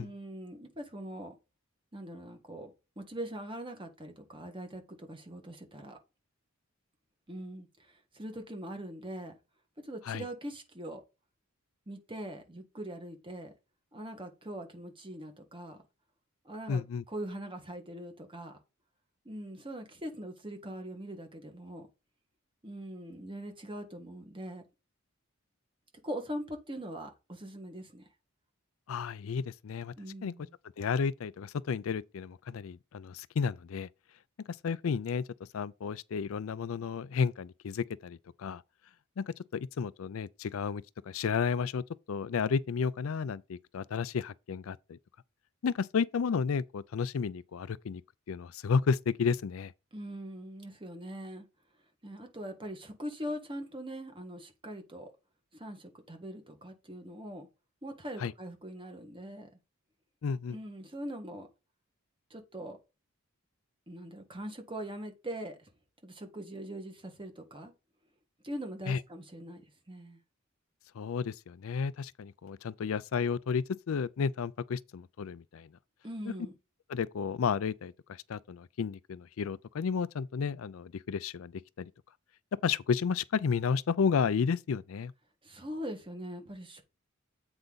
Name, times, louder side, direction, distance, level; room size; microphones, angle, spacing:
voice 1, 0.0-1.3 1.9-6.0 7.3-9.3 9.8-11.0 11.9-13.5 13.9-15.8 16.4-18.6 19.2-21.9 22.6-24.6 26.0-28.1 30.0-30.5 49.9-51.5 52.0-55.1 55.5-57.5 57.8-59.5 60.5-61.5 62.3-62.8 63.9-65.7 66.0-67.7 68.4-70.2 76.0-76.5 85.4-86.8, right 1 dB, 25° right, 1.6 m, -42 dB
voice 2, 16.7-17.0 28.9-29.9 30.2-30.3 30.8-33.9 34.5-35.3 35.5-38.6 39.2-45.0 45.6-48.0 48.3-49.7 58.2-58.3 60.2-60.6 68.9-69.0 70.9-75.7 76.9-81.9 82.6-85.1, left 6 dB, 75° left, 0.4 m, -32 dB
8.0 x 4.8 x 4.0 m
head